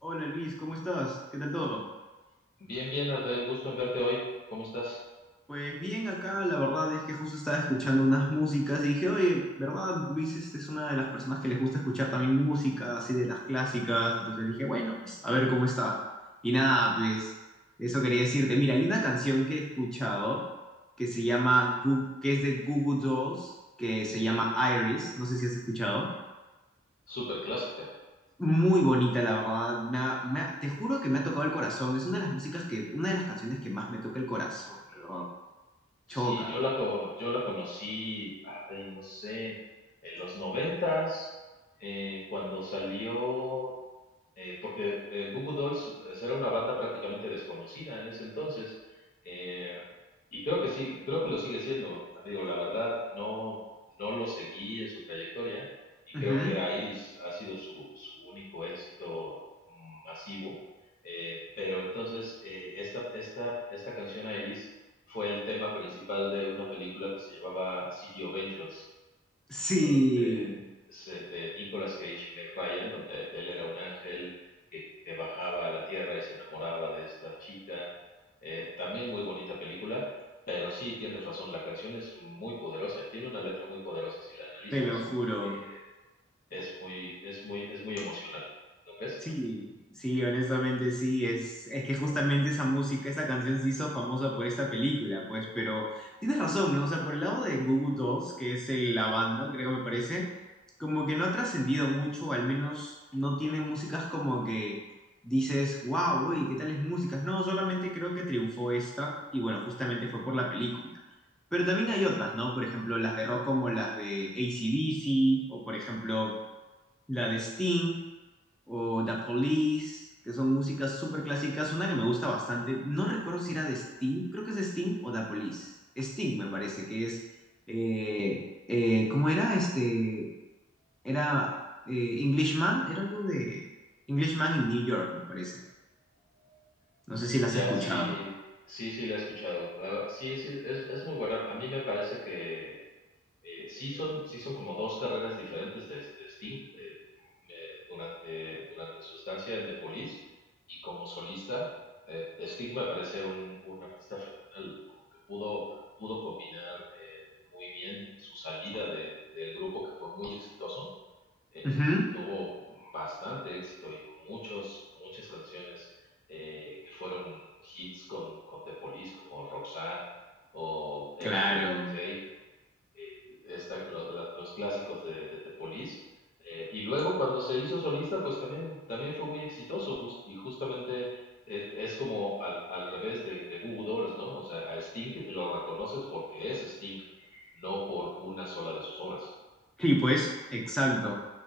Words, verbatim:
Hola Luis, ¿cómo estás? ¿Qué tal todo? Bien, bien, André, gusto en verte hoy. ¿Cómo estás? Pues bien, acá la verdad es que justo estaba escuchando unas músicas y dije, oye, ¿verdad? Luis este es una de las personas que les gusta escuchar también música, así de las clásicas. Entonces dije, bueno, pues a ver cómo está. Y nada, pues eso quería decirte. Mira, hay una canción que he escuchado que se llama, Goo- que es de Goo Goo Dolls, que se llama Iris. No sé si has escuchado. Súper clásica. Muy bonita, la verdad. Me ha- me ha- te juro que me ha tocado el corazón. Es una de las músicas que, una de las canciones que más me toca el corazón, de verdad. Sí, yo Choca. la, co- yo la conocí, ay, no sé, en los noventas, eh, cuando salió, eh, porque eh, Goo Goo Dolls eh, era una banda prácticamente desconocida en ese entonces, eh, y creo que sí, creo que lo sigue siendo. Digo, la verdad, no, no lo seguí en su trayectoria, y creo que Ujú. Iris ha sido su, su único éxito mm, masivo. Eh, pero entonces, eh, esta, esta, esta canción Iris fue el tema principal de una película que se llamaba City of Angels, donde Sí. se- de Nicolas Cage y Meg Ryan, donde él era un ángel que, que bajaba a la tierra y se enamoraba de esta chica. Eh, también muy bonita película, pero sí tienes razón, la canción es muy poderosa y tiene una letra muy poderosa si la Te lo analizas. juro. eh, es muy, es muy, es muy emocional, ¿no crees? Sí, sí, honestamente sí. Es, es que justamente esa música, esa canción se hizo famosa por esta película, pues, pero tienes razón, ¿no? O sea, por el lado de Goo Goo Dolls, que es el- la banda, creo me parece, como que no ha trascendido mucho, al menos no tiene músicas como que dices, wow, uy, ¿qué tales músicas? No, solamente creo que triunfó esta, y bueno, justamente fue por la película. Pero también hay otras, ¿no? Por ejemplo, las de rock como las de A C/D C, o por ejemplo, la de Sting o The Police, que son músicas súper clásicas. Una que me gusta bastante, no recuerdo si era de Sting, creo que es de Sting o The Police. Sting me parece que es, eh, eh, ¿cómo era? Este, era eh, Englishman, era algo de Englishman in New York, me parece. No sé si las has Ya, escuchado. sí, sí, sí, la he escuchado. La- sí, sí, es, es muy buena. A mí me parece que eh, sí son, sí son como dos carreras diferentes de, de Sting eh, eh, durante, durante su estancia en The Police y como solista. eh, Sting me parece un, un artista fenomenal, como que pudo, pudo combinar eh, muy bien su salida de- del grupo que fue muy exitoso. Eh, Ujú. tuvo bastante éxito y muchos, muchas canciones eh, que fueron hits con, con The Police, como Roxanne o M K M K, Claro. eh, esta- lo- la- los clásicos de, de The Police. Eh, y luego cuando se hizo solista, pues también, también fue muy exitoso jus- y justamente eh, es como al, al revés de, de Goo Goo Dolls, ¿no? O sea, a Sting lo reconoces porque es Sting, no por una sola de sus obras. Sí, pues, exacto.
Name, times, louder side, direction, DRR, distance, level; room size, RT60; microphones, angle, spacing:
voice 1, 0.0-1.8 5.5-16.0 16.4-17.3 17.8-20.4 21.0-23.5 23.8-26.1 28.4-35.2 36.1-36.5 56.1-56.5 69.5-70.6 84.7-85.6 89.2-100.2 100.8-104.8 105.2-110.8 111.5-116.3 117.1-118.0 118.7-127.2 127.7-128.4 128.7-130.3 131.0-131.5 131.9-133.6 134.1-135.5 137.1-138.2 161.6-162.1 171.2-171.9 189.8-191.2, equal, 5° left, -3 dB, 0.3 m, -29 dB
voice 2, 2.6-5.0 24.1-24.4 27.1-27.9 36.1-39.6 40.0-41.3 41.8-43.7 44.4-48.7 49.2-49.8 50.3-53.6 54.0-55.6 56.1-59.4 59.7-60.5 61.0-64.7 65.1-68.8 69.8-70.5 70.9-74.3 74.7-77.9 78.4-80.1 80.5-85.0 85.4-85.8 86.5-88.5 88.9-89.2 137.5-138.3 138.7-142.8 143.4-147.0 147.4-150.2 150.7-151.7 152.1-155.0 155.3-157.3 157.5-160.9 161.5-161.7 162.1-165.9 166.3-170.0 170.5-171.7 171.9-172.3 172.9-173.2 173.4-176.0 176.4-181.2 181.5-189.3, left 1 dB, 50° left, -6 dB, 0.7 m, -36 dB
2.2 x 2.2 x 2.6 m, 1.1 s
head